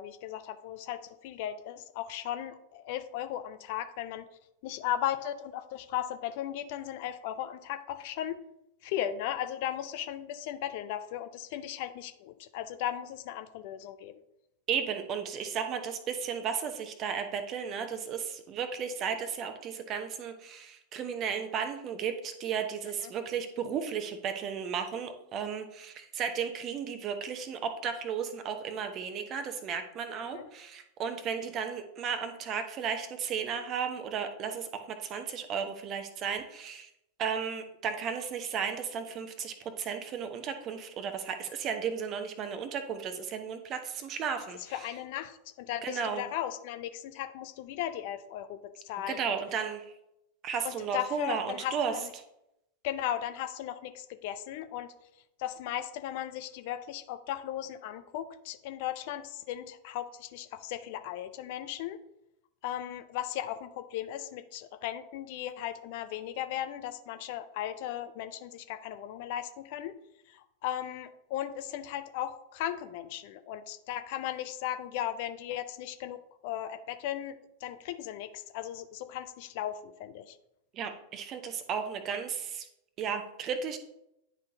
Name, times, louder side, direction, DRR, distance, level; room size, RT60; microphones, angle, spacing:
voice 1, 0.0-4.3 4.6-8.4 8.8-14.2 23.0-23.1 30.3-30.5 44.6-49.4 50.6-52.1 52.8-54.9 55.4-62.0 62.6-70.0 70.3-76.2 76.4-80.4, left 11 dB, 50° left, 10 dB, 0.4 m, -36 dB
voice 2, 14.7-36.9 37.2-44.7 45.8-46.2 49.1-49.9 50.4-51.9 80.7-82.7 83.0-83.8, right 7 dB, 35° right, 8 dB, 0.8 m, -34 dB
10.5 x 3.8 x 2.7 m, 0.82 s
figure-of-eight pair, 90°, 0 cm